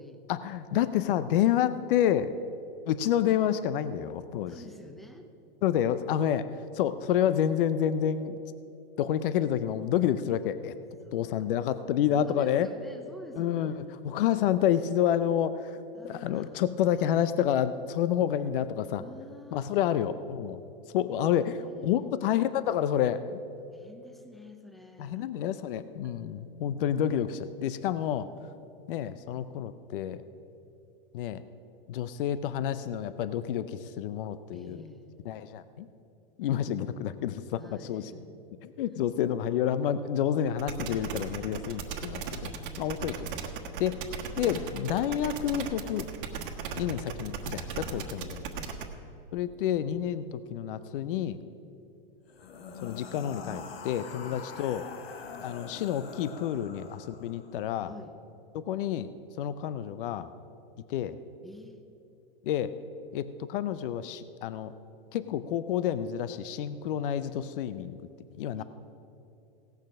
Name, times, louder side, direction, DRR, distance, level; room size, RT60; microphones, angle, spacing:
voice 1, 0.3-2.3 2.9-4.6 5.6-6.5 6.7-8.4 9.0-10.7 11.1-12.7 13.4-13.7 14.0-15.8 16.0-19.0 19.5-20.6 20.9-23.4 25.0-28.3 28.9-30.2 31.1-31.4 31.9-34.8 35.3-35.9 36.4-38.1 38.6-42.5 42.8-43.5 43.8-44.0 44.4-46.1 46.8-48.4 49.3-51.4 52.8-54.8 55.4-57.9 58.5-59.1 59.4-60.3 60.9-61.2 62.4-62.7 63.1-64.7 65.1-68.0 68.4-68.6, left 10 dB, 65° left, 14 dB, 0.6 m, -29 dB
voice 2, 4.5-5.3 11.0-11.6 12.1-13.9 15.9-16.5 19.0-20.0 21.1-22.1 23.7-25.2 34.5-35.1 37.6-38.4 42.2-42.9 47.9-48.2 48.5-48.8 57.9-58.2 61.4-61.8 68.6-68.7, equal, ahead, 6 dB, 0.6 m, -49 dB
Marimba xylophone, 26.0-29.0, left 5 dB, 90° right, 1.5 m, -57 dB
sound 1, 40.6-48.8, right 6 dB, 60° right, 1.3 m, -37 dB
sound 2, 52.3-57.5, left 5 dB, 90° left, 1.3 m, -44 dB
17.0 x 6.5 x 6.3 m, 2.8 s
supercardioid pair, 140°, 29 cm